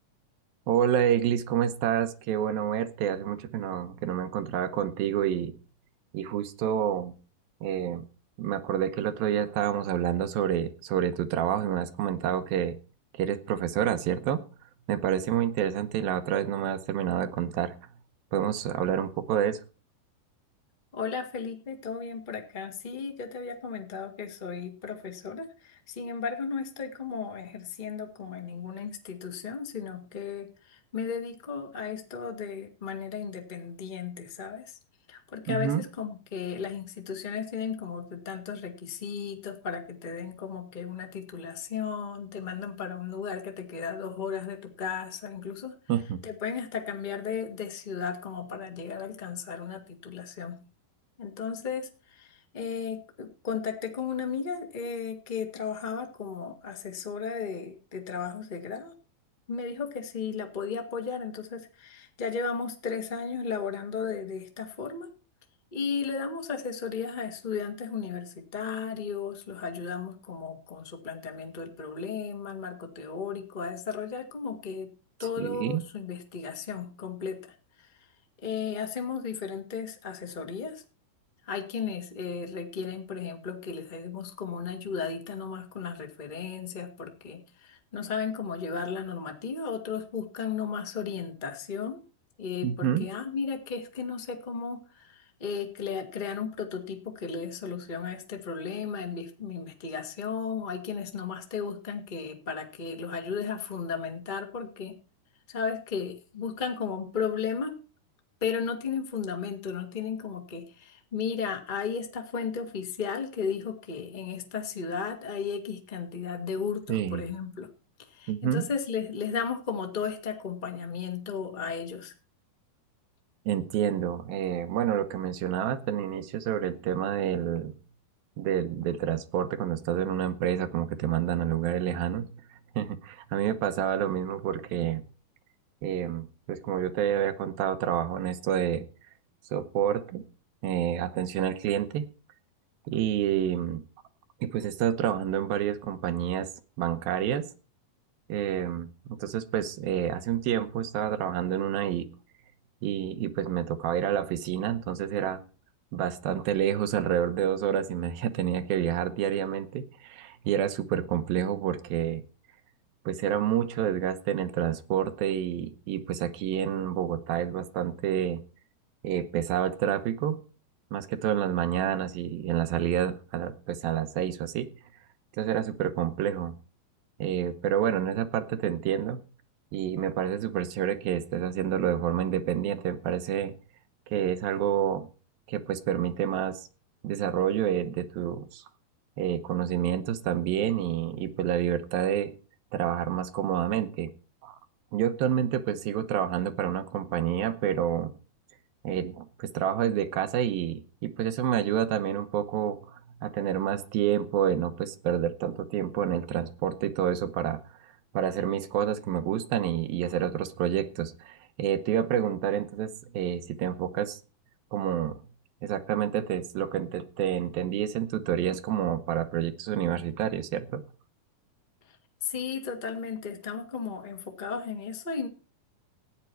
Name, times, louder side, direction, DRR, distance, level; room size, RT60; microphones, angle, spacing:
voice 1, 0.7-5.5 6.1-7.1 7.6-8.0 8.4-12.8 13.2-14.4 14.9-17.7 18.3-19.6 35.5-35.8 45.9-46.2 75.4-75.8 92.6-93.1 116.9-117.2 118.3-118.6 123.5-127.7 128.4-132.3 132.8-135.0 135.8-138.9 139.5-140.2 140.6-142.1 142.9-143.8 144.4-146.5 146.8-147.4 148.3-152.1 152.8-155.4 155.9-162.2 163.1-168.4 169.0-170.4 170.9-174.7 175.4-176.5 177.2-179.2 179.7-183.6 184.1-185.1 185.5-186.7 187.0-188.6 189.2-192.3 192.7-194.1 194.4-194.6 194.9-198.1 198.8-207.6 208.1-214.2 214.7-215.2 215.6-220.8, right 10 dB, 80° right, 10 dB, 2.8 m, -28 dB
voice 2, 20.9-34.8 35.1-45.7 46.2-50.6 51.2-58.9 59.5-65.1 65.7-74.9 75.2-77.9 78.4-80.8 81.5-92.0 92.4-105.0 105.5-107.7 108.4-117.7 118.1-122.1 222.2-225.3, left 6 dB, 35° left, 4 dB, 0.8 m, -35 dB
15.5 x 9.8 x 4.6 m, 0.36 s
omnidirectional pair, 4.3 m